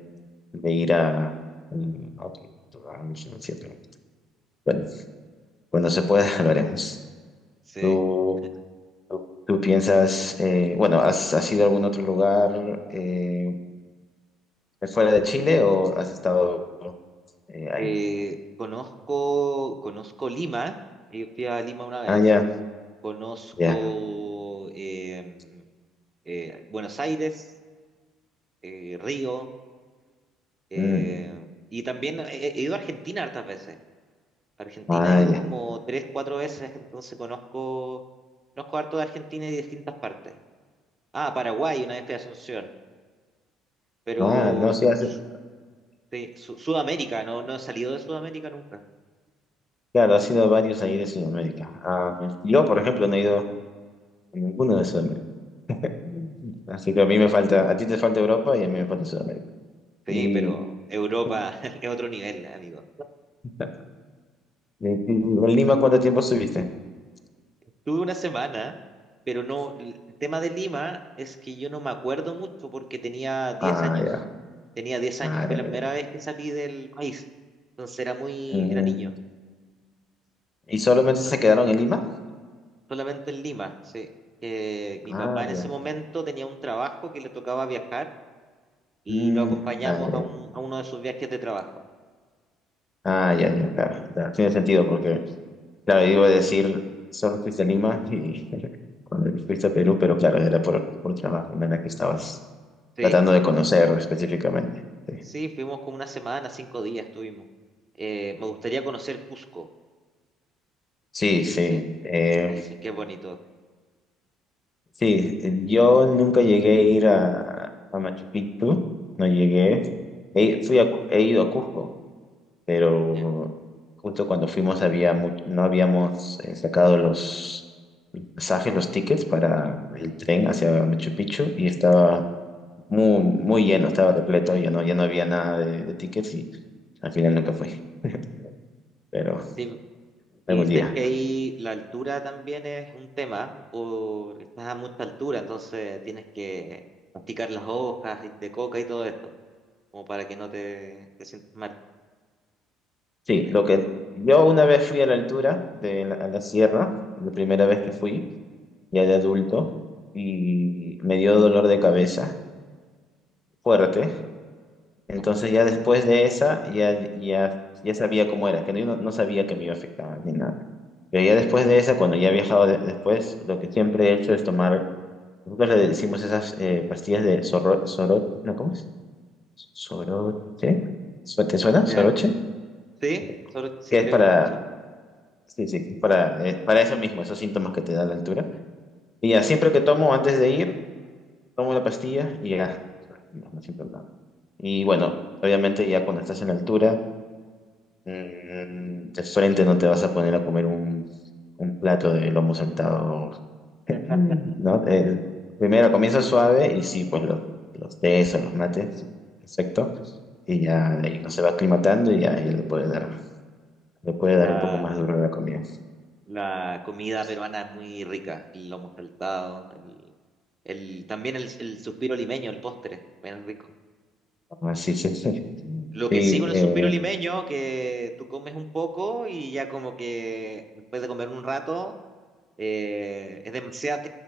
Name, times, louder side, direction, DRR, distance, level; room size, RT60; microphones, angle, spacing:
voice 1, 0.5-1.3 1.7-2.3 2.8-3.6 4.7-4.9 5.7-7.0 7.8-8.4 9.1-9.2 9.5-13.6 14.8-16.9 17.5-17.9 22.1-22.4 23.6-23.8 30.7-31.1 34.9-35.4 44.2-45.1 49.9-53.4 54.3-55.2 55.7-55.8 56.0-59.3 60.1-60.5 63.6-63.7 64.8-66.7 73.6-74.2 75.2-75.7 78.5-79.0 80.7-82.0 85.1-85.7 89.1-89.5 89.8-90.2 93.0-95.2 95.9-96.8 97.1-98.6 99.1-102.4 103.0-104.7 105.1-105.2 111.1-112.5 115.0-118.8 119.2-119.8 120.3-121.9 122.7-123.5 124.0-127.6 128.1-132.2 132.9-136.4 137.1-137.8 138.0-138.2 139.1-139.4 140.5-140.9 153.3-153.8 154.2-156.9 157.2-158.2 158.9-159.7 160.1-162.3 163.6-164.1 165.1-167.5 167.8-170.5 171.1-174.8 175.5-178.7 179.8-180.3 180.6-180.8 181.3-182.3 183.9-184.5 185.6-188.4 189.2-190.7 191.6-192.8 193.3-194.0 194.6-195.1 195.4-197.0 198.1-201.0 201.6-203.4 204.1-205.2 205.6-207.4 208.0-208.9 209.6-209.9 210.5-213.2 214.0-215.6 224.6-226.9, left 3 dB, 25° left, 8 dB, 0.6 m, -22 dB
voice 2, 17.8-20.7 21.1-22.2 23.0-25.6 26.3-27.5 28.6-29.5 30.7-31.5 31.7-33.8 34.6-38.0 38.7-40.1 41.1-42.7 44.1-44.7 46.1-48.6 60.1-62.8 67.9-68.8 69.3-74.0 74.8-77.2 77.8-79.1 82.9-84.1 84.4-88.1 89.1-91.7 96.2-96.3 103.0-103.5 105.2-107.4 108.0-109.7 111.4-111.8 112.5-113.4 123.1-123.2 139.6-139.8 140.5-146.8 147.1-149.1 149.9-151.7 165.2-165.3 181.9-182.1 183.0-183.3 183.5-184.3 203.9-204.2 214.3-214.9 216.3-220.0 220.7-223.6 225.9-231.9 232.6-234.1, right 3 dB, 25° right, 6 dB, 0.4 m, -31 dB
9.9 x 3.9 x 3.4 m, 1.5 s
cardioid pair, 100°, 0 cm